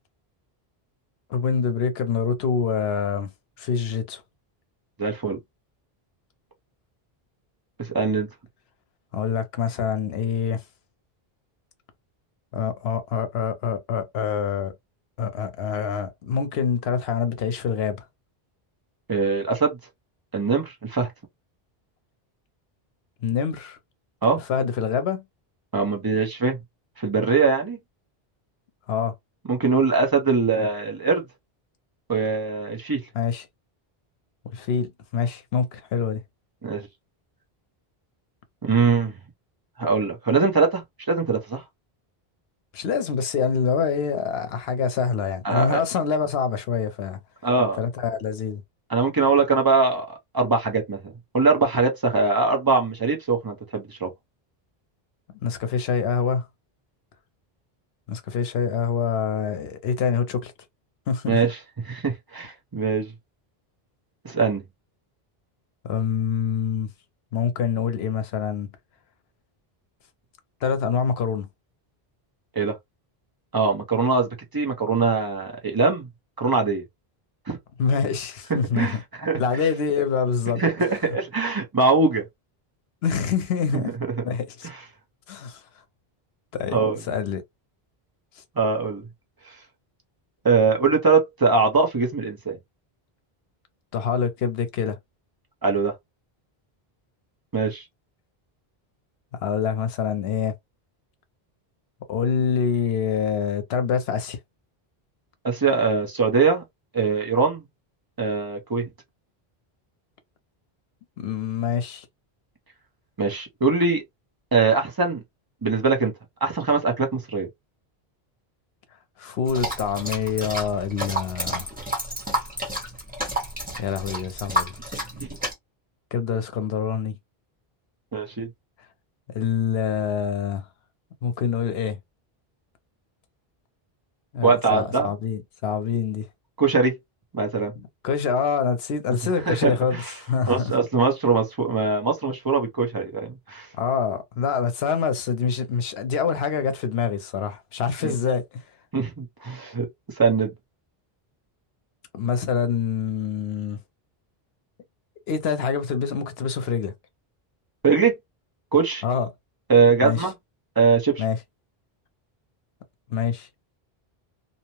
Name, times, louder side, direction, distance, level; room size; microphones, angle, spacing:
voice 1, 1.3-3.3 3.6-4.2 9.1-10.6 12.5-14.7 15.2-18.0 23.2-23.8 24.5-25.2 28.9-29.1 33.1-33.5 34.5-36.2 42.7-47.2 47.8-48.6 55.4-56.5 58.1-60.5 61.1-61.4 65.8-66.9 67.3-68.7 70.6-71.5 77.8-79.0 79.3-80.6 81.0-81.2 83.0-83.9 84.2-84.7 85.3-85.6 86.5-86.8 87.1-87.4 93.9-95.0 99.4-100.5 102.1-104.4 111.2-112.0 119.2-121.7 123.8-124.7 126.1-127.2 129.3-130.7 131.2-132.0 134.3-136.3 137.8-140.7 143.8-148.6 152.1-153.8 155.3-156.9 159.0-159.3 160.0-160.3 161.2-161.4 163.1-163.5, left 6 dB, 80° left, 0.9 m, -25 dB
voice 2, 5.0-5.4 7.8-8.3 19.1-19.8 20.3-21.1 24.2-24.4 25.7-26.6 27.0-27.8 29.5-31.2 32.1-33.0 36.6-36.9 38.6-39.1 39.8-41.6 45.4-45.8 47.4-47.8 48.9-50.1 50.3-54.1 61.3-61.6 61.8-63.1 64.2-64.6 72.6-72.8 73.5-76.1 76.4-76.8 77.5-77.6 78.7-79.0 79.2-79.4 80.6-82.2 83.7-83.8 86.7-87.0 88.6-89.0 90.4-92.6 95.6-95.9 97.5-97.8 105.4-106.6 106.9-107.6 108.2-108.9 113.2-114.0 114.5-115.2 115.6-116.1 116.4-117.5 128.1-128.5 134.4-135.1 136.6-136.9 137.3-137.7 139.4-140.1 140.5-143.7 148.0-148.1 148.9-149.9 150.2-150.5 157.8-158.1 158.7-159.0 159.7-160.3 160.8-161.1, right 4 dB, 25° right, 0.7 m, -22 dB
sound 1, 119.5-125.5, equal, 10° right, 1.0 m, -30 dB
2.7 x 2.1 x 2.9 m
omnidirectional pair, 1.0 m